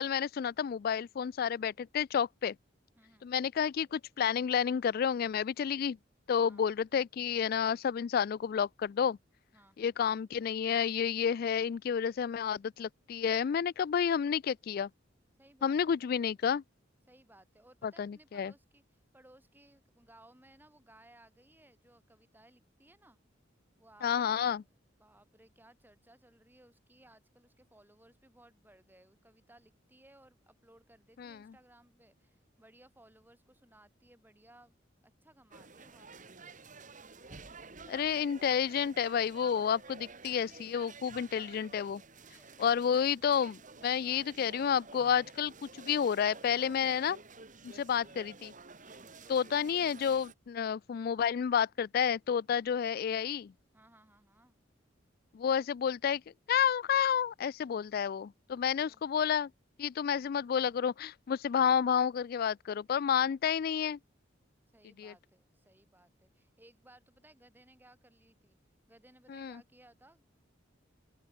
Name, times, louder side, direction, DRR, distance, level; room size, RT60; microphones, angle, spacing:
voice 1, 0.0-2.6 3.2-6.0 6.3-9.2 9.8-14.9 15.6-16.6 17.8-18.5 24.0-24.6 31.2-31.4 37.9-42.0 42.6-47.2 47.6-48.5 49.3-53.5 55.3-56.2 56.5-59.5 59.8-64.0 65.0-65.1 69.3-69.6, left 8 dB, 50° left, 0.3 m, -30 dB
voice 2, 3.0-3.3 6.4-6.6 9.5-9.8 15.4-16.0 17.1-23.2 23.8-24.7 25.0-36.5 37.0-37.9 42.3-43.0 47.7-47.9 49.0-49.3 53.7-54.6 57.7-57.9 58.7-59.0 64.7-68.6 68.9-70.2, right 1 dB, 10° right, 3.0 m, -62 dB
sound 1, 35.5-50.3, right 4 dB, 40° right, 2.7 m, -52 dB
open air
head